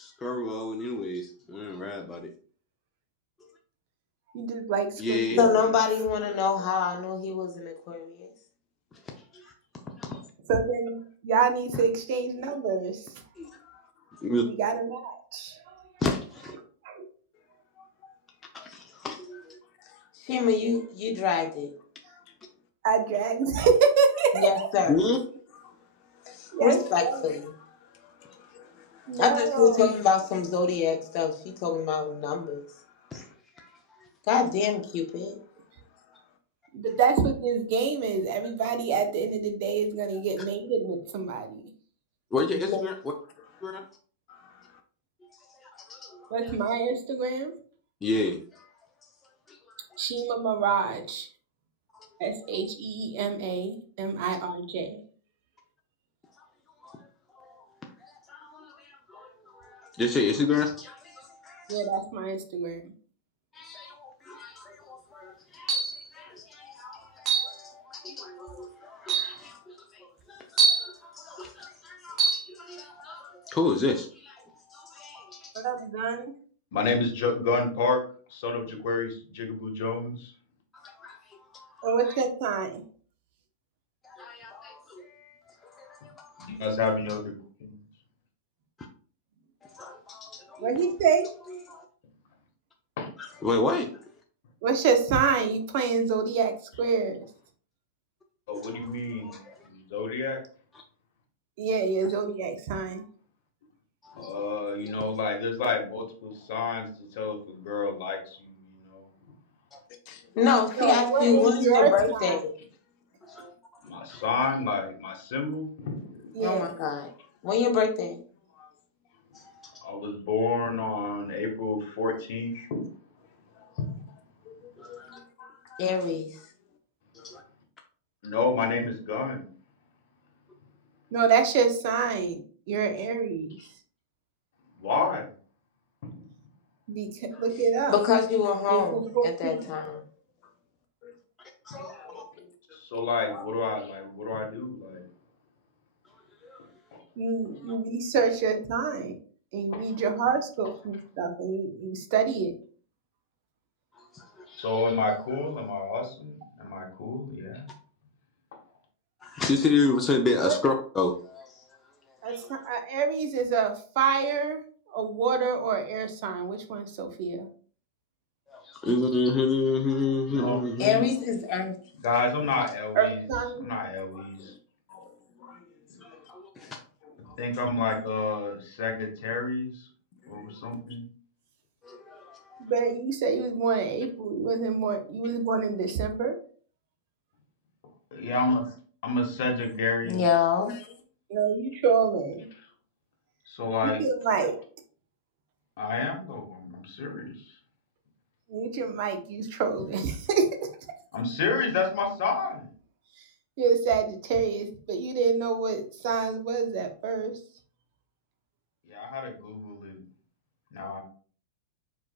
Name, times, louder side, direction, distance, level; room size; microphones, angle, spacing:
voice 1, 0.0-2.3 5.0-5.4 9.3-9.5 10.0-10.2 13.4-13.5 14.2-14.4 16.0-16.5 18.5-19.6 24.9-25.2 33.1-33.3 33.6-33.7 42.3-43.1 43.6-43.8 45.6-46.5 48.0-48.7 49.5-49.6 51.9-52.2 56.4-56.5 56.8-57.0 57.4-57.7 58.1-61.8 63.5-75.5 80.8-81.2 81.5-82.1 84.0-85.3 85.6-86.5 89.7-90.7 91.7-91.8 93.2-93.9 98.7-98.8 99.2-99.4 104.0-104.5 109.7-109.8 113.2-113.5 114.1-114.2 119.3-119.8 124.8-125.2 127.1-127.4 137.3-137.4 141.7-142.2 143.3-143.4 146.4-146.6 154.0-155.0 159.2-161.6 162.2-162.4 168.5-171.0 176.0-176.8 181.8-182.6, left 3 dB, 15° left, 0.5 m, -31 dB
voice 2, 4.3-5.7 10.5-13.1 14.4-15.7 16.8-17.0 22.8-24.5 26.5-27.2 29.1-29.9 36.7-41.6 46.3-47.5 50.0-51.3 52.2-55.0 61.7-62.9 75.6-76.3 81.8-82.8 90.6-91.3 94.6-97.2 101.6-103.0 110.8-112.4 116.3-116.7 131.1-133.6 136.9-137.9 138.7-139.7 147.2-149.2 149.5-152.6 160.4-160.6 162.2-164.6 164.9-167.5 172.9-173.6 182.6-186.4 191.3-192.5 193.8-194.6 198.5-200.7 203.6-207.4, right 5 dB, 55° right, 0.8 m, -27 dB
voice 3, 5.4-8.3 18.0-18.1 20.1-21.7 24.4-25.0 26.3-27.5 28.5-28.7 29.1-32.6 34.3-35.3 42.7-42.8 110.1-112.5 116.4-117.1 117.4-118.2 124.5-124.6 124.9-126.4 137.9-140.0 141.0-141.1 142.0-142.5 170.8-171.8 174.1-174.5 174.9-175.1 175.4-175.6 177.3-177.4 190.1-190.9, left 6 dB, 45° left, 0.9 m, -26 dB
sound 1, 65.7-66.0 67.3-67.5 68.5-68.6 69.1-69.4 70.6-70.9 72.2-72.4, right 5 dB, 30° right, 0.9 m, -24 dB
voice 4, 76.7-78.0 78.3-80.3 86.4-87.3 87.6-87.8 93.0-93.1 98.5-99.3 99.6-100.4 104.1-109.1 113.8-116.2 119.8-122.8 123.8-124.0 128.2-129.4 134.7-135.3 136.1-136.2 142.7-145.0 147.4-147.5 149.7-149.8 154.6-157.7 170.3-170.6 172.0-173.2 173.6-174.5 177.4-179.9 180.3-181.0 188.1-188.6 189.0-190.2 193.5-194.0 195.8-197.5 201.1-202.7 208.8-210.0 210.7-211.0, left 4 dB, 60° left, 1.4 m, -30 dB
4.7 x 4.4 x 2.3 m
supercardioid pair, 150°, 0 cm